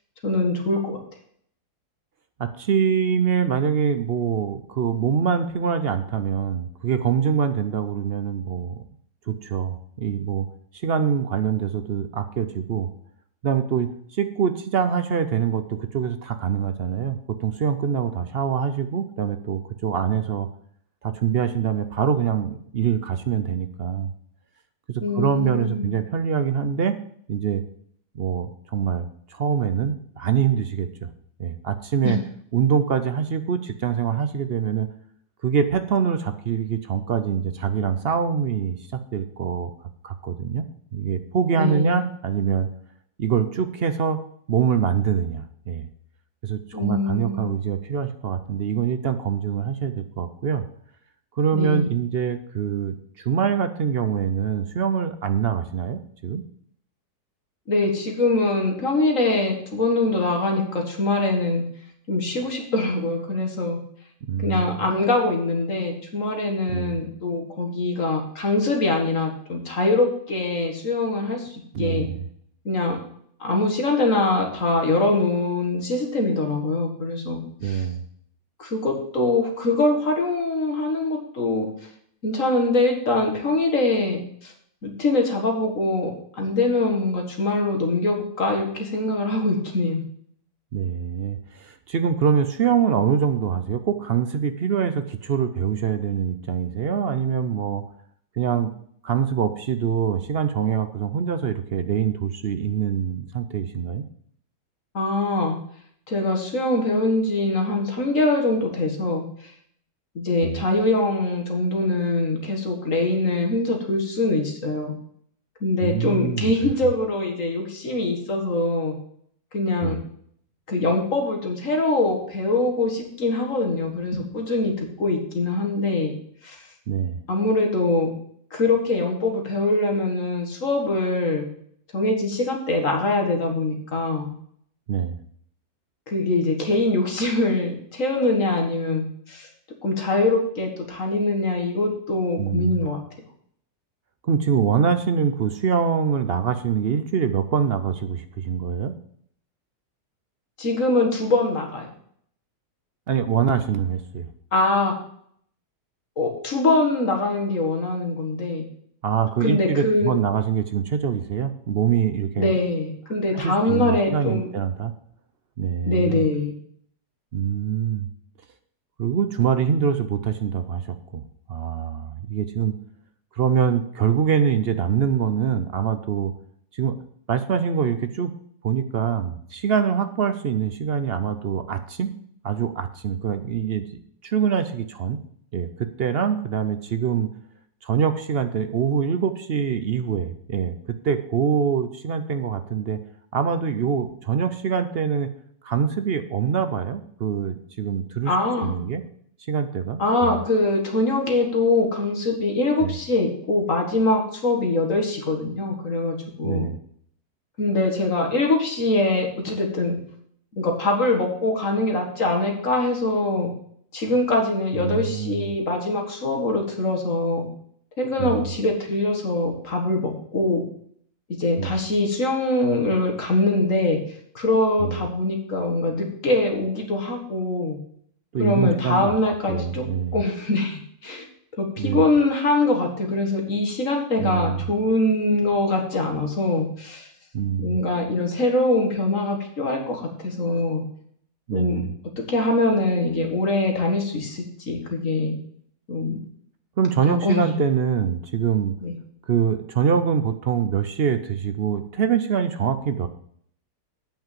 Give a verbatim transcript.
저는 좋을 것 같아요. 아침에 만약에 뭐 그 몸만 피곤하지 않다면 그게 검증만 된다고 그러면은 뭐 좋죠. 이 뭐 시간 관련돼서도 아껴지고 그다음에 또 씻고 치장하셔야 되는 것도 그쪽에서 다 가능하잖아요. 보통 수영 끝나고 다 샤워하시고 그다음에 또 그쪽 안에서 다 준비하신 다음에 바로 그냥 일 가시면 되니까. 그래서 그런 면에서 음. 굉장히 편리하긴 한데 인제 뭐 정말 처음에는 많이 힘드시겠죠. 예. 아침에 운동까지 하시고 직장 생활 하시게 되면은 그게 패턴으로 잡히기 전까지 인제 자기랑 싸움이 시작될 것 같 같거든요. 이게 포기하느냐 네. 아니면 이걸 쭉 해서 몸을 만드느냐. 예. 그래서 정말 강력한 음. 의지가 필요하실 것 같은데 이건 일단 검증을 하셔야 될 것 같고요. 그러면 네. 인제 그 주말 같은 경우에는 수영을 안 나가시나요 지금? 네. 지금은 평일에 두 번 정도 나가니까 주말에는 좀 쉬고 싶더라고요. 그래서 그냥 음. 안 가고 있는데 네. 주말에는 또 거기가 강습이 아니라 좀 자유롭게 수영을 할 수 있게 네. 그냥 아무 시간대나 다 열어 놓은 시스템이더라고요. 그래서 네. 그것도 그걸 활용하는 것도 괜찮은데 일단 평일에 루틴을 잡아 보고 '안 되면 뭔가 주말로 넘겨 볼까?' 이렇게 생각을 하고 있긴 해요. 네. 지금 그러면 수영은 어느 정도 하세요? 꼭 강습이 필요해서 기초를 배우셔야 되는 입장이세요? 아니면 뭐 그냥 강습 없이도 시간 정해 갖고서 혼자서 이렇게 레인 돌 수 있는 상태이신가요? 아. 제가 수영 배운 지는 한 삼 개월 정도 돼서 이제 네. 자유형 정도는 계속 레인을 혼자 돌 수는 있어요. 근데 좀 음 네. 개인적으로 이제 욕심이 있어서 그냥 네. 그 영법을 좀 새로 배우고 싶긴 하거든요. 그래서 꾸준히 듣고 있기는 한데 네. 아무래도 그렇게 영법을 배우려면은 수업을 정해진 시간대에 나가야 되다 보니까 네. 그게 이제 개인 욕심을 채우느냐 아니면 쪼끔 자유롭게 또 다니느냐 이것도 고민인 음. 것 같아요. 그럼 지금 원하시는 그 수영을 나가시는 게 일 주일에 몇 번 나가시고 싶으신 거예요? 지금은 두 번 나가요. 아니 원하시는 횟수요. 아. 어 두 번 나가는 게 원하는 건데 아 그 일 근데 주일에 두 그 번 나가시는 게 지금 최적이세요? 몸이 이렇게 네. 근데 해줄 수 다음 있는 날에 시간이 좀 때랑 다? 네. 네네. 음. 그리고 주말에 힘들어서 못 하신다고 하셨고. 아 이게 지금 그러면 결국에는 인제 남는 거는 아마도 지금 말씀하신 거 이렇게 쭉 보니까 시간을 확보할 수 있는 시간이 아마도 아침? 아주 아침 그러니까 이게 지 출근하시기 전 예 그때랑 그다음에 지금 저녁 시간대 오후 일곱 시 이후에 예 그때 고 시간대인 것 같은데 아마도 요 저녁 시간대는 강습이 없나 봐요? 그 지금 들으실 수 아. 있는 게 시간대가? 아 예. 그 저녁에도 강습이 일곱 네. 시에 있고 마지막 수업이 여덟 시거든요. 그래 가지고 네네. 근데 제가 일곱 시에 어찌 됐든 뭔가 '밥을 먹고 가는 게 낫지 않을까?' 해서 지금까지는 여덟 음. 시 마지막 수업으로 들어서 퇴근하고 네. 집에 들러서 밥을 먹고 이제 네. 다시 수영을 갔는데 그러다 네. 보니까 뭔가 늦게 오기도 하고 또 이동 그러면 시간도 다음 날까지 아깝고요. 쪼끔 예. 네 더 네. 피곤한 것 같아요. 그래서 이 시간대가 음. 좋은 것 같지 않아서 음. 뭔가 이런 새로운 변화가 필요할 것 같아서 좀 네네. 어떻게 하면은 이게 오래 다닐 수 있을지 그게 좀 그럼 저녁 관건이에요. 시간대는 지금 네. 그 저녁은 보통 몇 시에 드시고 퇴근 시간이 정확히 몇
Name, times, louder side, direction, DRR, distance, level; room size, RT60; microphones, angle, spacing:
voice 1, 0.2-1.0 25.0-25.9 32.0-32.2 41.6-42.0 46.7-47.4 51.5-51.9 57.7-61.6 62.1-63.8 64.4-72.1 72.7-73.0 73.4-77.9 78.6-81.7 82.2-84.5 84.8-90.0 104.9-105.6 106.1-109.2 110.2-114.9 115.6-118.9 119.5-120.0 120.7-126.1 126.4-126.6 127.3-128.1 128.5-131.5 131.9-134.3 136.1-139.5 139.8-143.0 150.6-151.9 154.5-154.9 156.2-158.6 159.4-160.1 162.4-164.5 165.9-166.5 198.3-198.8 200.0-206.7 207.6-210.0 210.5-213.5 213.9-217.5 218.0-220.6 221.3-224.0 224.4-227.8 228.4-229.8 230.1-231.3 231.6-237.1 237.6-240.8 241.5-241.8 242.3-245.4 245.9-246.2 247.1-247.6 248.8-248.9, left 2 dB, 50° left, 2 dB, 2.0 m, -23 dB
voice 2, 2.4-8.8 9.3-10.5 10.7-12.9 13.4-20.5 21.0-24.1 24.9-27.0 27.3-27.6 28.1-31.1 31.4-32.2 32.5-34.9 35.4-39.7 40.0-40.7 40.9-42.7 43.2-44.2 44.5-45.9 46.4-50.6 51.4-56.4 64.3-64.9 66.7-67.0 71.7-72.2 77.6-78.0 90.7-97.8 98.4-98.7 99.0-104.1 110.4-110.6 115.8-116.7 119.8-120.0 126.9-127.2 134.9-135.2 142.4-142.9 144.2-148.9 153.1-154.3 159.0-162.5 163.3-164.9 165.6-166.2 167.3-168.1 169.0-172.7 173.4-176.3 176.7-176.9 177.3-178.3 178.6-182.1 182.4-183.9 184.2-185.2 185.5-187.3 187.8-193.0 193.3-195.3 195.6-199.0 199.5-200.4 202.8-202.9 206.4-206.8 214.8-215.5 218.2-218.5 221.6-221.7 224.8-225.0 228.3-229.2 229.5-230.2 231.8-232.0 234.2-234.6 237.3-237.8 241.5-241.9 246.8-248.7 249.3-253.1, right 7 dB, 60° right, 10 dB, 0.6 m, -24 dB
8.9 x 5.5 x 7.3 m, 0.64 s
omnidirectional pair, 1.7 m